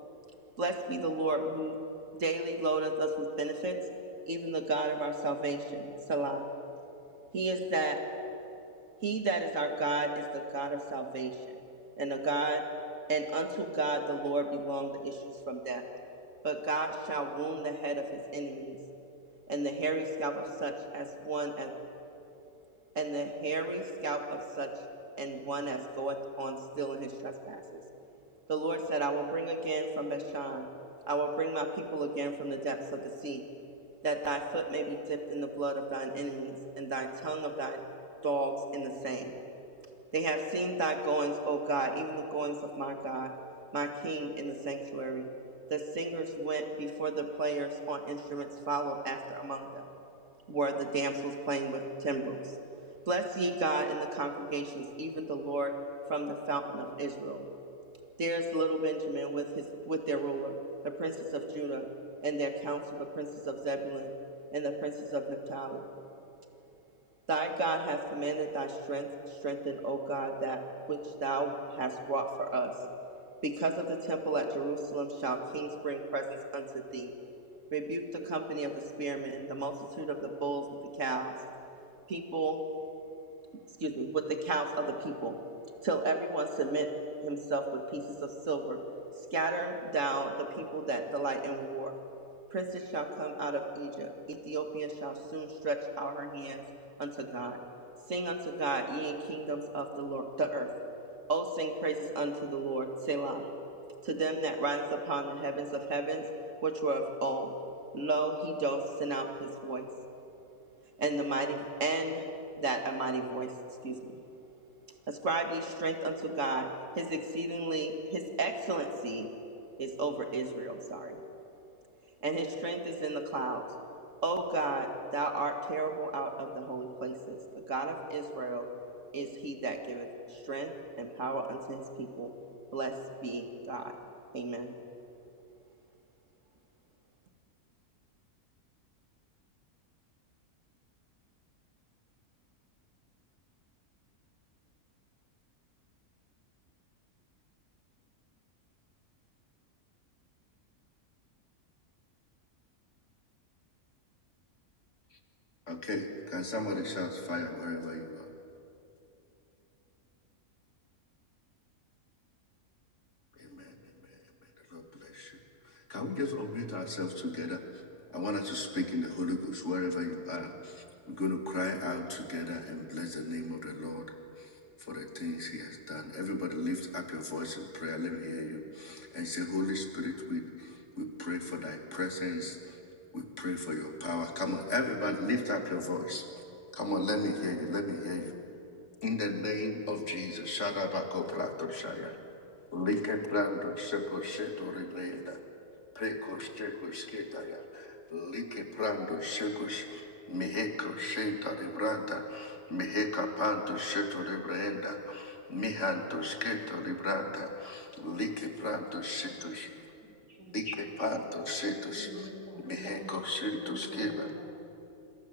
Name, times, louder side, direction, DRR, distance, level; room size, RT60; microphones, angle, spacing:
voice 1, 0.6-1.8 2.2-3.9 4.3-6.5 7.3-8.0 9.0-11.6 12.0-12.7 13.1-15.8 16.4-18.8 19.5-21.8 23.0-24.9 25.2-27.8 28.5-30.8 31.1-33.4 34.0-37.8 38.2-39.4 40.1-43.3 43.7-45.4 45.7-49.9 50.5-52.6 53.1-55.8 56.1-57.5 58.2-60.6 60.8-61.9 62.2-64.2 64.5-65.9 67.3-72.8 73.4-77.1 77.7-80.7 81.0-81.4 82.1-82.7 83.8-85.4 85.8-88.8 89.3-91.9 92.5-96.7 97.0-97.6 98.1-100.8 101.3-103.5 104.0-106.3 106.6-107.6 107.9-109.9 111.0-112.3 112.6-113.5 113.8-114.2 115.1-119.3 119.8-121.2 122.2-123.7 124.2-128.7 129.1-132.3 132.7-134.0 134.3-134.8, right 2 dB, 55° right, 5 dB, 2.4 m, -33 dB
voice 2, 155.7-158.3 163.4-164.3 164.6-167.8 168.1-174.1 174.4-182.8 183.1-186.3 186.7-188.4 189.0-192.2 192.7-195.4 195.9-209.7 210.5-212.3 212.6-214.3, left 2 dB, 55° left, 5 dB, 2.4 m, -35 dB
voice 3, 209.0-209.8 210.0-210.6 211.8-213.1 213.5-214.4, equal, 85° right, -1 dB, 5.0 m, -45 dB
26.5 x 26.5 x 7.7 m, 2.9 s
omnidirectional pair, 1.6 m